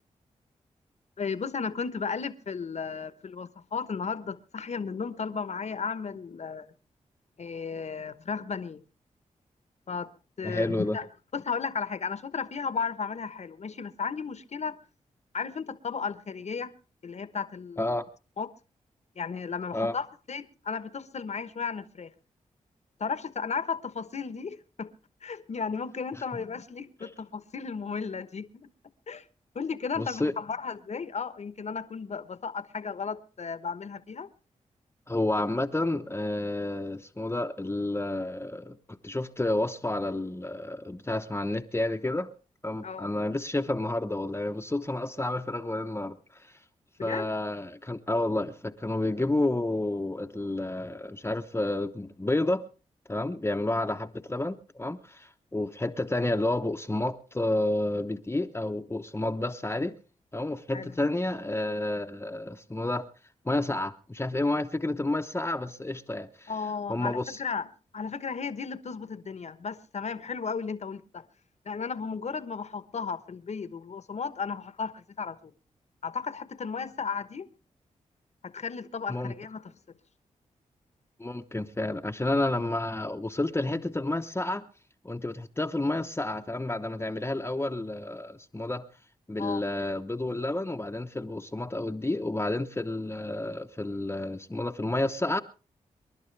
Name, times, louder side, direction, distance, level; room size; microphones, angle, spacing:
voice 1, 1.2-6.7 7.4-8.8 9.9-10.1 10.4-11.1 11.3-14.8 15.3-16.7 17.0-18.0 18.4-18.5 19.2-22.1 23.0-24.9 25.2-28.7 29.1-29.2 29.5-34.3 42.8-43.1 47.0-47.3 60.7-60.9 66.5-67.7 67.9-71.2 71.6-75.5 76.0-77.5 78.4-79.7 89.4-89.6, left 5 dB, 55° left, 1.1 m, -34 dB
voice 2, 10.4-11.0 17.8-18.1 19.7-20.0 27.0-27.1 30.0-30.3 35.1-42.3 42.6-46.5 47.0-52.6 53.1-60.0 60.3-63.1 63.4-66.5 66.9-67.4 79.1-79.3 81.2-84.7 85.0-88.9 89.3-95.4, left 2 dB, 20° left, 0.9 m, -30 dB
27.5 x 11.5 x 3.3 m
cardioid pair, 55°, 13 cm